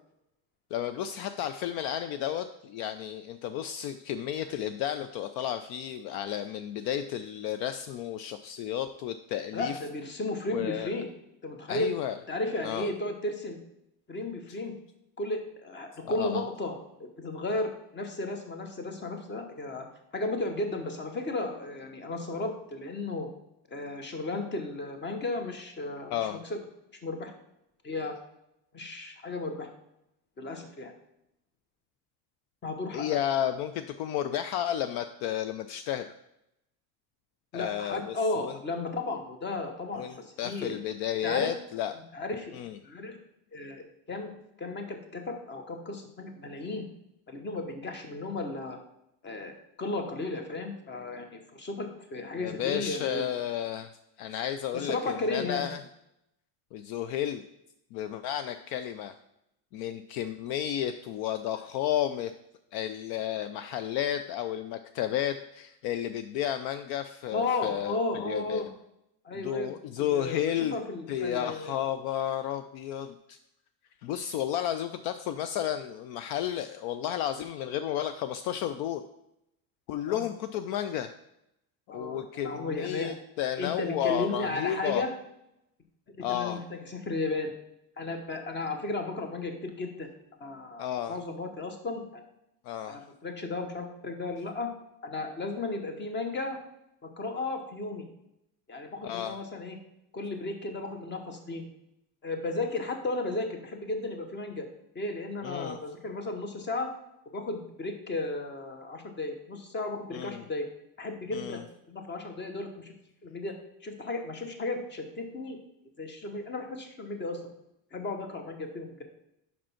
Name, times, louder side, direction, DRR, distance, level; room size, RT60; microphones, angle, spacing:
voice 1, 0.7-9.8 10.5-10.9 11.7-12.2 12.6-12.9 16.0-16.4 26.1-26.4 32.9-36.1 37.5-38.6 39.9-41.9 42.5-42.8 52.4-53.9 54.2-55.8 56.7-57.4 57.9-59.2 59.7-62.3 62.7-68.6 69.3-70.8 71.1-73.4 74.0-79.0 79.9-81.1 81.9-85.0 86.2-86.6 90.8-91.2 92.6-93.0 99.0-99.4 105.4-105.8 110.1-110.4 111.3-111.6, left 10 dB, 65° left, 10 dB, 0.5 m, -32 dB
voice 2, 9.5-11.1 11.4-11.9 12.3-13.6 14.1-14.7 15.2-19.9 20.1-23.3 23.7-26.6 27.0-27.3 27.8-28.1 28.7-29.7 30.4-30.9 32.6-33.2 37.5-40.8 41.2-41.5 42.1-42.5 42.8-43.2 43.5-44.3 44.6-46.8 47.3-48.8 49.2-53.3 54.7-55.6 67.3-68.7 69.2-69.7 70.1-71.7 80.1-80.2 81.9-83.1 83.6-85.1 86.1-87.5 88.0-90.1 90.4-92.2 92.9-94.7 95.0-96.6 97.2-98.1 98.7-99.8 100.1-101.7 102.2-104.7 104.9-106.9 107.3-110.7 111.0-111.6 111.9-112.9 113.2-113.5 113.8-115.6 116.0-117.4 117.9-119.0, left 2 dB, 25° left, 5 dB, 1.1 m, -34 dB
5.5 x 5.1 x 5.7 m, 0.83 s
cardioid pair, 130°, 42 cm